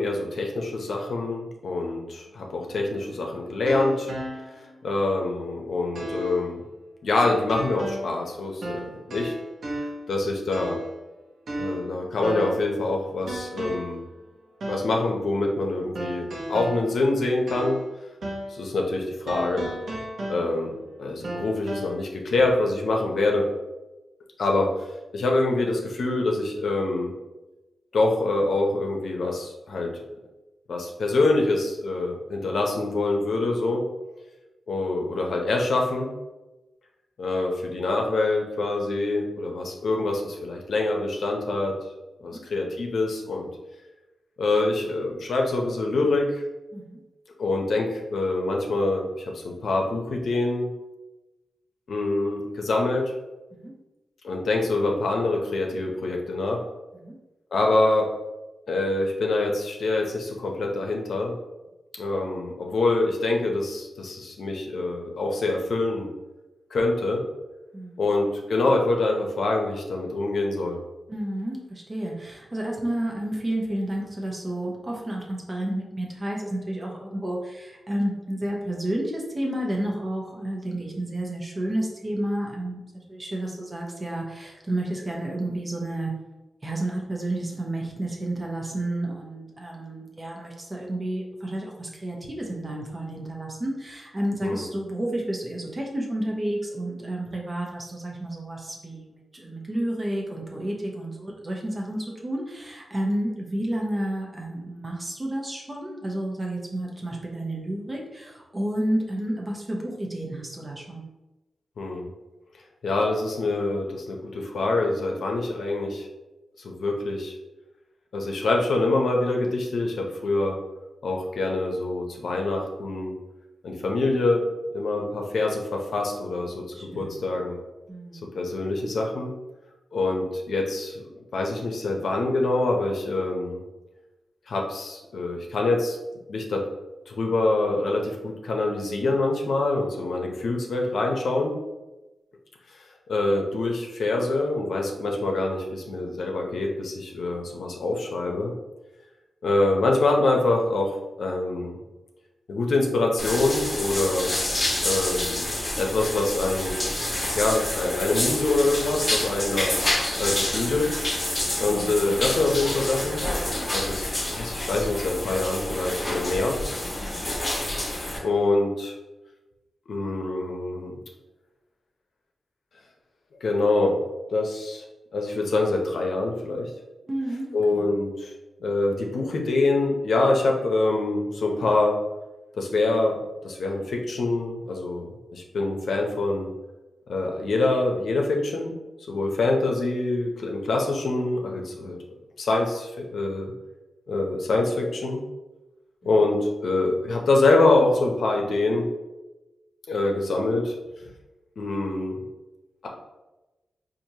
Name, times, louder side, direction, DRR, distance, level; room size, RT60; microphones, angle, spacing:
voice 1, 0.0-4.1 4.8-6.6 7.0-9.3 10.1-10.8 11.6-14.0 14.7-17.8 18.5-19.7 20.3-23.5 24.4-24.7 25.1-27.1 27.9-29.9 30.7-33.9 34.7-36.1 37.2-41.8 42.2-43.5 44.4-46.4 47.4-50.7 51.9-53.1 54.2-56.6 57.5-58.1 58.7-61.3 61.9-66.1 66.7-67.2 68.0-70.8 94.4-94.7 111.8-112.1 112.8-116.1 116.6-117.3 118.1-120.6 121.0-123.1 123.6-124.5 124.7-127.6 128.4-129.3 129.9-133.6 134.5-136.0 136.3-136.7 137.1-141.5 143.1-148.5 149.4-151.8 152.5-154.3 154.8-155.5 155.8-156.8 157.3-159.8 160.2-161.0 161.6-163.2 163.7-166.6 168.2-168.9 169.9-170.9 173.4-174.0 174.3-174.8 175.1-176.7 177.5-178.3 178.6-182.0 182.6-186.5 187.1-188.8 189.1-192.0 192.4-193.5 194.1-195.2 196.0-198.9 199.9-200.8 201.6-202.2, left 2 dB, 75° left, 1 dB, 0.6 m, -25 dB
sound 1, 2.7-4.8 5.2-5.3 5.9-6.5 7.5-8.2 8.6-10.1 10.5-11.0 11.5-12.7 13.3-14.0 14.6-15.0 15.9-17.9 18.2-18.6 19.3-20.8 21.2-21.9, right 1 dB, 75° right, 0.8 m, -34 dB
voice 2, 67.7-68.1 71.1-82.8 83.1-86.1 86.6-111.0 126.7-127.2 127.9-128.3 161.7-162.1 167.0-167.3 177.1-177.9 196.0-196.1, right 1 dB, 35° right, -1 dB, 0.9 m, -31 dB
sound 2, 153.2-168.2, left 1 dB, 30° left, 1.1 m, -28 dB
4.4 x 2.5 x 2.8 m, 1.1 s
cardioid pair, 70°, 0 cm